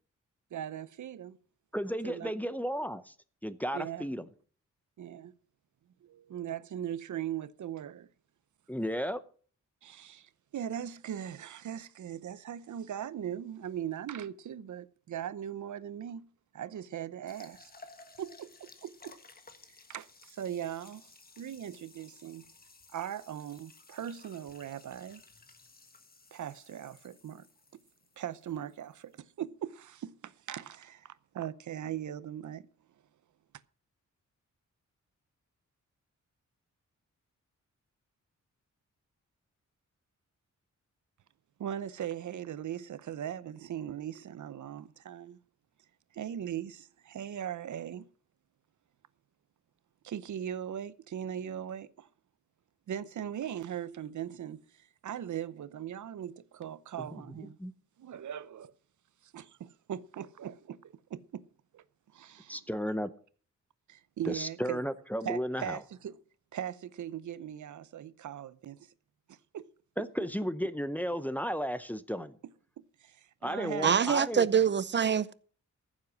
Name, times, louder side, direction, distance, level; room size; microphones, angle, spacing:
voice 1, 0.5-1.4 2.0-2.3 3.7-4.0 5.0-5.3 6.0-8.1 9.8-16.3 16.5-17.7 18.2-19.2 19.9-21.1 21.4-22.4 22.9-25.2 26.3-27.4 28.2-32.7 41.6-45.4 46.1-48.1 50.0-52.1 52.9-57.6 58.0-58.7 59.2-61.4 61.7-61.8 62.1-62.6 63.9-64.8 65.2-66.2 66.5-68.9 69.3-69.7 72.8-74.1, right 10 dB, 70° right, 0.7 m, -39 dB
voice 2, 1.7-3.1 3.4-4.2 8.7-9.2 57.0-57.1 57.6-57.7 62.5-63.1 64.3-65.8 70.0-72.4 73.4-74.5, equal, 5° left, 0.7 m, -34 dB
sound 1, 17.3-29.2, left 3 dB, 30° left, 1.4 m, -57 dB
voice 3, 73.8-75.3, right 7 dB, 35° right, 0.6 m, -25 dB
14.5 x 7.4 x 6.2 m
wide cardioid pair, 130°, 31 cm